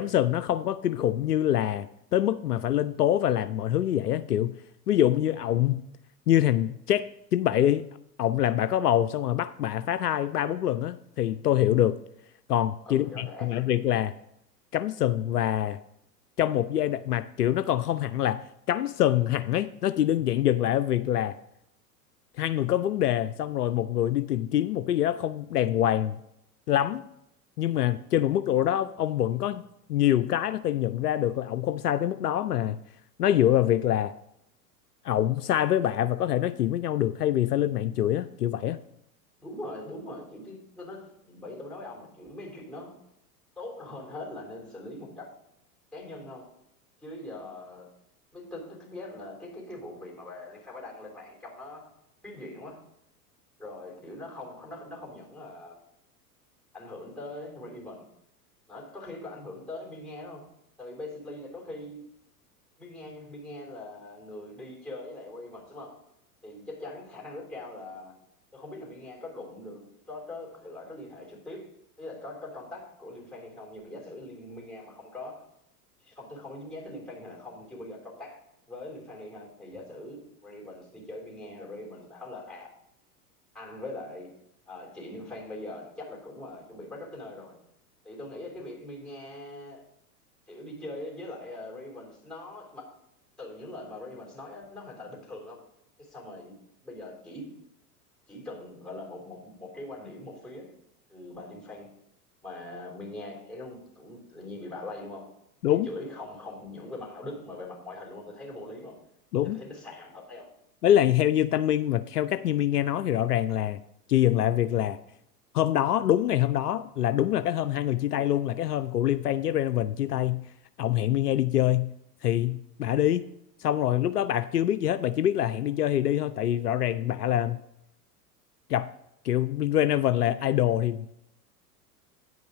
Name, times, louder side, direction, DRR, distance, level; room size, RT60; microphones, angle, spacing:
voice 1, 0.0-4.5 4.9-5.9 6.3-7.9 8.2-12.0 12.5-14.1 14.7-15.8 16.4-21.4 22.4-26.2 26.7-27.0 27.6-29.6 29.9-32.8 33.2-34.1 35.0-38.8 105.6-105.9 109.3-109.6 110.8-113.8 114.1-115.0 115.5-120.4 120.8-121.9 122.2-123.2 123.6-127.6 128.7-128.9 129.2-131.1, left 12 dB, 75° left, 13 dB, 0.5 m, -25 dB
voice 2, 12.9-13.6 39.4-43.0 43.6-45.3 45.9-46.5 47.0-47.9 48.3-51.9 52.2-52.8 53.6-55.8 56.7-58.1 58.7-60.5 60.8-62.0 62.8-66.0 66.4-68.2 68.5-71.7 72.0-75.5 76.0-78.4 78.7-82.7 83.5-84.3 84.7-87.6 88.0-89.9 90.5-92.9 93.4-95.7 96.0-96.6 96.8-97.5 98.3-100.7 101.1-101.9 102.4-105.3 105.7-109.0 109.4-110.5, left 2 dB, ahead, -2 dB, 3.5 m, -42 dB
9.4 x 5.4 x 6.3 m, 0.78 s
figure-of-eight pair, 90°, 47 cm